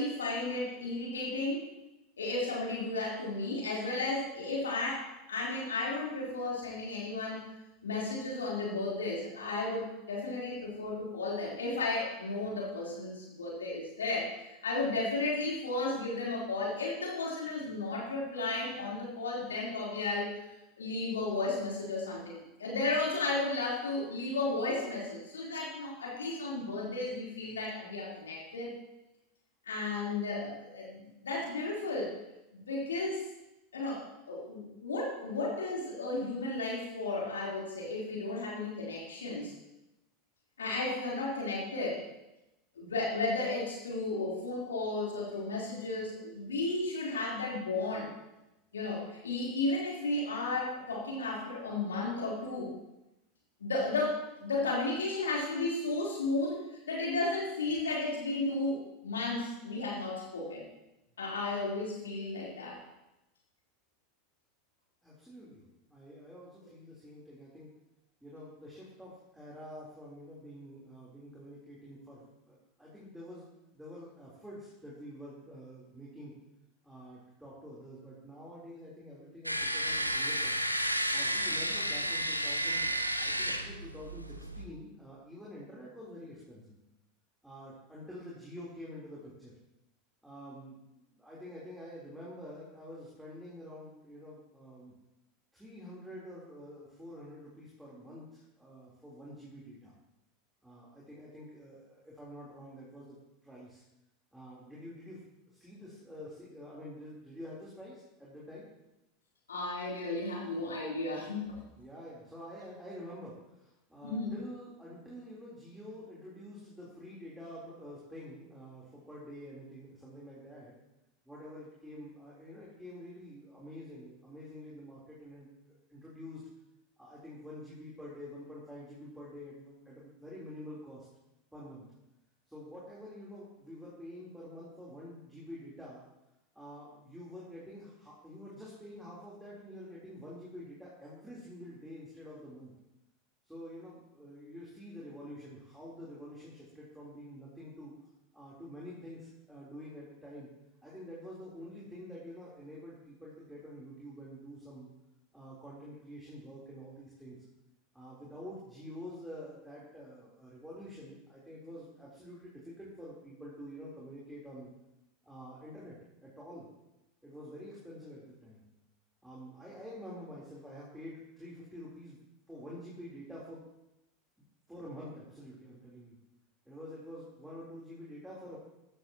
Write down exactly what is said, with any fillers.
find it irritating if somebody do that to me, as well as if I, I mean, I don't prefer sending anyone messages on their birthdays. I would definitely prefer to call them. If I know the person's birthday is there, I would definitely first give them a call. If the person is not replying on the call, then probably I'll leave a voice message or something. And there also, I would love to leave a voice message so that, you know, at least on birthdays we feel that we are connected, and uh, that's beautiful because, you know, what what is a human life for, I would say, if we don't have any connections and if we're not connected, whe- whether it's through phone calls or through messages, we should have that bond. You know, e- even if we are talking after a month or two, the the the communication has to be so smooth that it doesn't feel that it's been two months we have not spoken. I, I always feel like that. Absolutely. I, I also feel the same thing. I think, you know, the shift of era from, you know, being uh, being communicating for uh, I think there was there were efforts that we were uh, making uh, to talk to others, but nowadays I think everything has become on a fingertip. I still remember back in two thousand, I think up to two thousand sixteen, uh, even internet was very expensive uh, until the Geo came into the picture. Um, I think I think I remember I was spending around, you know, um, three hundred or uh, four hundred rupees per month uh, for one G B data. Uh, I think I think uh, if I'm not wrong, that was the price. Uh, did you did you see this? Uh, see, uh, I mean, did, did you have this price at the time? I really have no idea. Yeah, yeah. So I I I remember uh, Mhm. till until, you know, Geo introduced the free data uh, thing uh, for per day, anything something like that. Whatever it came, uh, you know, it came really amazing, amazingly in the market, and it introduced, uh, I think, one G B per day, one point five G B per day at, at a very minimal cost per month. So whatever, you know, we were paying per month for one G B data, uh, you were getting ha- you were just paying half of that, and you are getting one G B data every single day instead of the month. So, you know, uh, you see the revolution, how the revolution shifted from being nothing to uh, to many things uh, doing at the time. I think that was the only thing that, you know, enabled people to get on YouTube and do some uh, content creation work and all these things. Uh, without Geo's uh, that uh, uh, revolution, I think it was absolutely difficult for people to, you know, communicate on uh, internet at all. It was very expensive at the time. Um, I, I remember myself, I have paid three hundred fifty rupees for one G B data for for a month. Absolutely, I'm telling you, it was it was one or two G B data for a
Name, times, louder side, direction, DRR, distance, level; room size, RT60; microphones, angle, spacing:
voice 1, 0.0-1.6 2.2-7.4 7.8-20.4 20.8-28.8 29.7-32.2 32.5-33.2 33.7-39.5 40.6-42.0 42.8-48.1 48.7-52.7 53.6-60.6 61.2-62.8 109.5-111.6 114.0-114.3, left 2 dB, 70° left, -3 dB, 3.8 m, -34 dB
voice 2, 65.0-65.6 65.9-67.7 68.2-73.5 73.7-76.3 76.8-80.6 81.1-86.7 87.4-89.6 90.2-94.9 95.5-99.9 100.6-103.8 104.3-108.6 111.8-120.7 121.3-126.4 127.0-131.1 131.5-131.9 132.5-136.0 136.5-142.7 143.5-147.9 148.3-150.5 150.8-154.9 155.3-157.4 157.9-164.7 165.2-166.0 166.2-166.7 167.2-168.6 169.2-172.2 172.5-173.6 174.7-176.2 176.7-178.6, equal, 5° right, -7 dB, 3.7 m, -48 dB
sound 1, 79.5-84.6, equal, 90° right, 0.7 m, -32 dB
14.5 x 13.0 x 3.0 m, 0.93 s
figure-of-eight pair, 80°, 0 cm